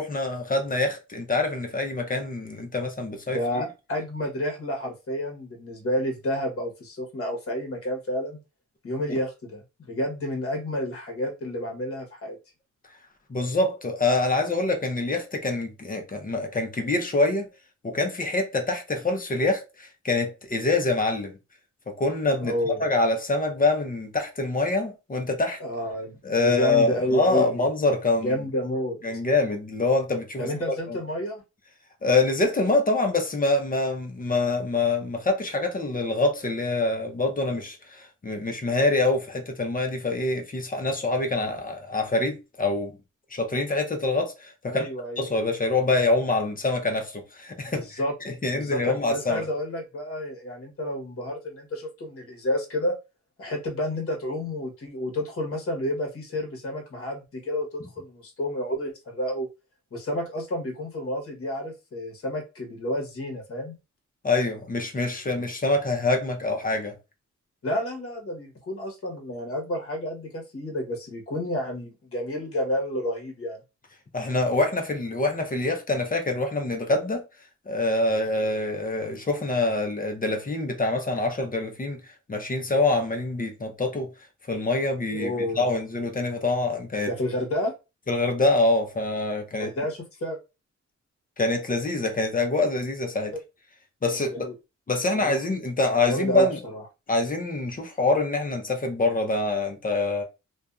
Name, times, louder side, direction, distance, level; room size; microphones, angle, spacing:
voice 1, 0.0-3.7 13.3-17.5 17.8-21.3 21.9-25.6 26.2-28.4 29.0-31.0 32.0-43.0 43.3-44.9 45.2-48.0 48.2-49.4 64.2-66.9 74.1-77.2 77.7-82.0 82.3-84.1 84.5-87.1 88.1-89.7 91.4-93.3 94.0-94.5 94.9-96.6 97.1-100.2, left 2 dB, 30° left, 0.7 m, -25 dB
voice 2, 3.3-8.4 8.8-12.4 22.4-22.8 25.6-27.6 28.2-29.0 30.4-31.4 44.7-45.2 47.7-48.1 48.5-52.9 53.4-59.5 59.9-63.7 67.6-73.6 85.1-85.7 87.1-87.7 89.6-90.4 93.3-93.4 94.1-94.5 95.1-95.4 96.0-96.5 96.7-96.8, equal, 50° left, 1.1 m, -30 dB
2.6 x 2.3 x 2.4 m
cardioid pair, 85°, 30 cm